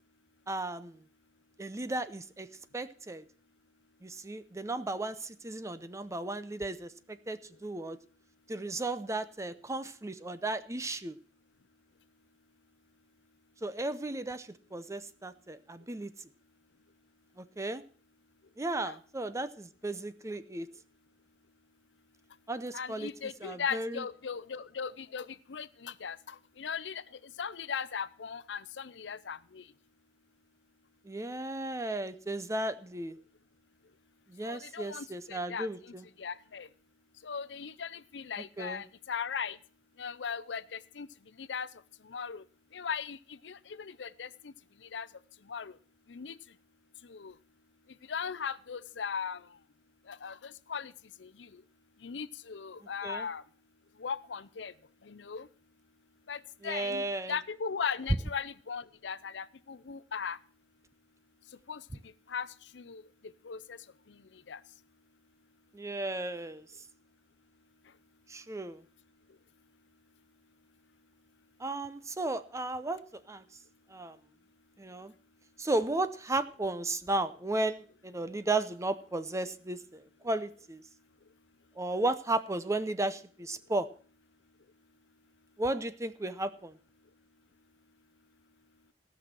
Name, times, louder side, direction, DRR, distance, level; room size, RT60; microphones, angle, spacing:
voice 1, 0.5-1.0 1.6-2.5 2.7-3.2 4.0-8.0 8.5-11.1 13.6-16.1 17.4-17.8 18.6-20.7 22.5-23.1 23.4-24.0 31.1-33.2 34.3-36.0 38.6-38.8 53.0-53.3 56.6-57.3 65.7-66.7 68.3-68.8 71.6-73.0 73.3-73.4 73.9-74.2 74.8-75.1 75.6-80.8 81.8-83.9 85.6-86.7, right 2 dB, 15° right, 13 dB, 0.6 m, -34 dB
voice 2, 22.7-27.0 27.4-29.6 34.4-35.9 36.2-36.7 37.2-39.6 40.0-41.1 41.4-41.7 42.1-42.4 42.7-43.2 43.4-44.5 44.9-45.1 45.5-45.7 46.1-46.4 47.1-47.3 48.1-49.4 50.1-50.9 51.2-51.5 52.0-53.4 54.0-54.7 55.1-55.5 56.3-60.4 61.7-61.8 62.3-62.5 62.7-63.0 63.4-63.8 64.5-64.6, left 6 dB, 80° left, 18 dB, 0.6 m, -38 dB
16.0 x 6.3 x 7.5 m, 0.43 s
head